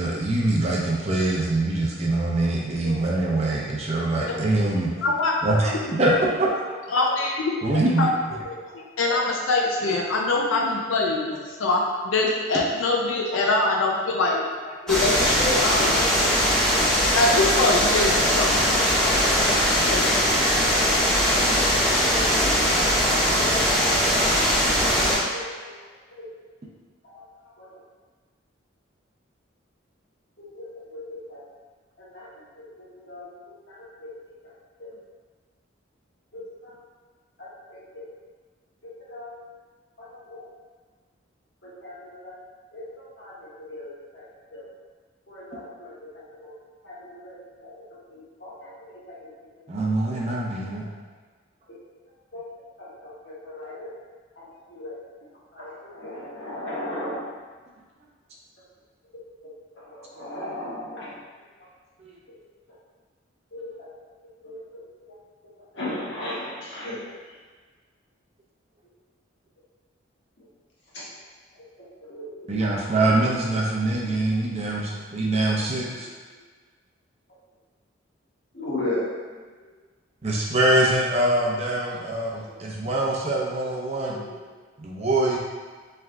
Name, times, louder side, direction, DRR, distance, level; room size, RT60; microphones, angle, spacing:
voice 1, 0.0-4.9 5.4-6.5 7.6-8.1 49.7-50.8 62.0-62.2 72.5-76.1 80.2-84.2 84.8-85.4, right 2 dB, 30° right, -3 dB, 0.6 m, -24 dB
voice 2, 5.0-5.4 5.7-5.8 6.9-8.1 8.7-16.1 16.4-18.9 19.9-20.2, left 2 dB, 85° left, -1 dB, 0.5 m, -24 dB
sound 1, 14.9-25.2, equal, 5° left, 0.8 m, -21 dB
voice 3, 21.9-22.3 25.3-25.9 26.2-26.3 27.0-27.2 27.6-27.7 30.4-31.4 32.0-32.3 32.5-33.3 33.7-34.1 34.8-34.9 36.3-36.8 37.4-38.1 38.8-39.3 40.0-40.4 41.6-42.4 42.7-44.6 45.3-46.5 46.8-47.7 48.1-49.2 50.1-50.2 51.7-51.8 52.3-52.4 52.8-53.9 54.4-55.0 55.5-57.3 59.8-61.1 62.3-62.4 63.5-63.9 64.4-64.8 65.1-65.2 65.7-67.0 70.9-71.0 71.8-72.6 76.0-76.1 78.5-79.4 82.4-82.5 84.1-84.2, left 1 dB, 60° left, -8 dB, 1.3 m, -37 dB
3.4 x 3.3 x 3.6 m, 1.4 s
head